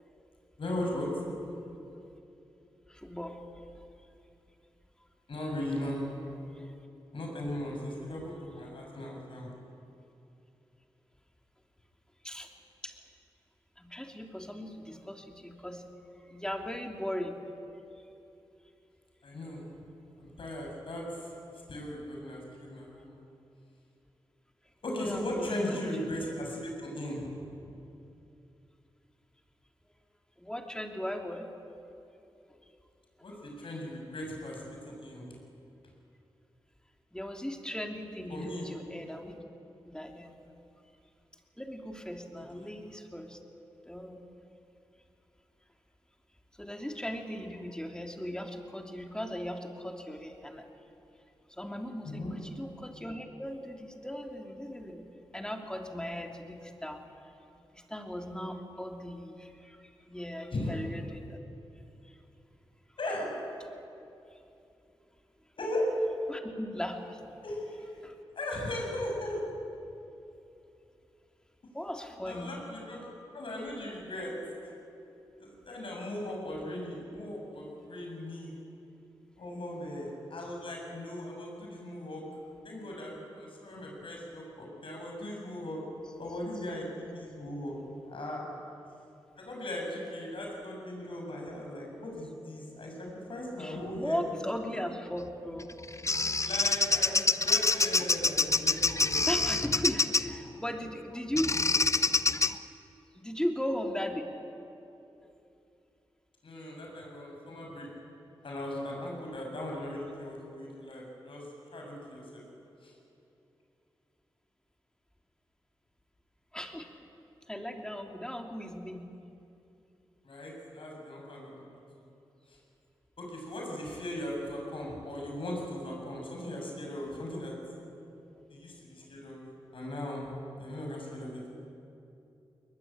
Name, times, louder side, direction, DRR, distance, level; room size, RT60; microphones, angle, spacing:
voice 1, 0.6-1.1 5.3-6.0 7.1-9.5 19.2-19.6 20.2-21.3 21.7-23.2 24.8-27.3 27.6-27.7 33.2-35.3 38.3-38.7 42.6-42.7 52.0-52.3 60.5-60.8 63.0-63.3 65.6-65.9 67.4-68.0 68.4-69.4 72.2-73.1 73.3-74.3 74.6-74.7 75.4-78.6 79.4-82.2 82.6-85.8 86.2-87.8 88.0-88.4 89.4-94.3 94.7-94.9 96.2-99.1 106.4-107.9 108.4-111.5 111.7-112.4 112.8-112.9 120.2-121.5 122.5-122.6 123.2-127.5 128.5-129.4 129.7-131.4, left 1 dB, 65° left, -1 dB, 7.6 m, -38 dB
voice 2, 2.9-3.4 6.5-6.7 12.2-12.5 12.8-12.9 13.8-15.8 16.2-17.4 18.0-18.1 24.9-26.1 30.4-31.5 37.1-39.4 39.8-40.3 41.6-43.4 43.8-44.2 46.6-50.7 51.5-55.1 55.3-57.3 57.7-61.4 62.0-62.2 64.3-64.4 66.3-67.3 68.0-68.2 71.7-72.5 93.6-95.7 99.3-101.7 103.1-104.3 105.2-105.3 116.5-116.9 117.5-119.1 128.4-128.5 131.0-131.3, equal, 10° left, 3 dB, 3.2 m, -38 dB
Bird vocalization bird call bird song, 95.6-100.3 101.4-102.5, left 3 dB, 30° left, 0.9 m, -26 dB
21.5 x 20.5 x 8.9 m, 2.7 s
cardioid pair, 45°, 10 cm